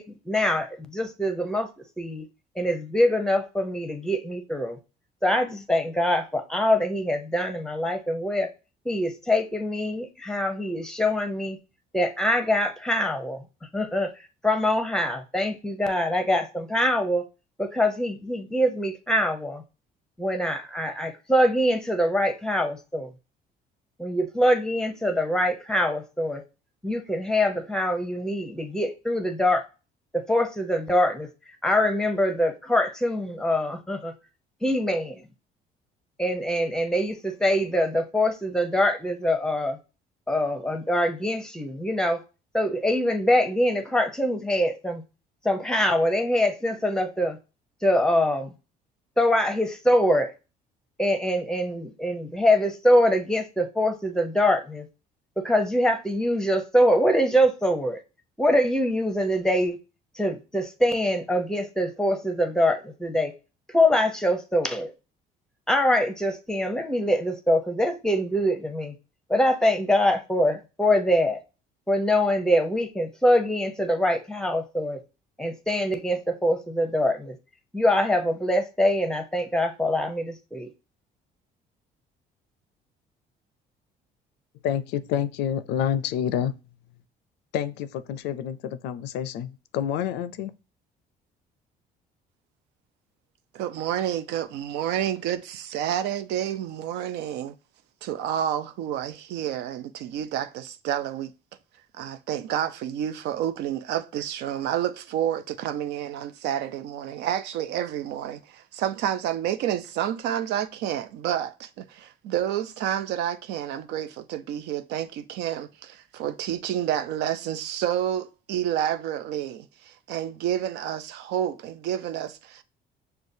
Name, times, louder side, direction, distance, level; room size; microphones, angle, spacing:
voice 1, 0.0-2.3 2.6-4.8 5.2-8.5 8.8-11.6 11.9-13.5 13.7-14.1 14.4-17.2 17.6-19.6 20.2-23.1 24.0-26.4 26.8-29.6 30.1-31.3 31.6-34.1 34.6-35.2 36.2-39.8 40.3-42.2 42.5-45.0 45.4-47.4 47.8-48.5 49.2-50.3 51.0-54.9 55.4-58.0 58.4-59.8 60.1-63.3 63.7-64.9 65.7-68.9 69.3-71.4 71.9-75.0 75.4-77.4 77.7-80.7, left 1 dB, 5° left, 0.7 m, -24 dB
voice 2, 84.6-86.5 87.5-90.5, left 9 dB, 85° left, 0.4 m, -28 dB
voice 3, 93.5-97.5 98.0-101.3 102.0-122.6, right 10 dB, 85° right, 0.5 m, -29 dB
6.3 x 2.3 x 2.6 m
cardioid pair, 110°, 17 cm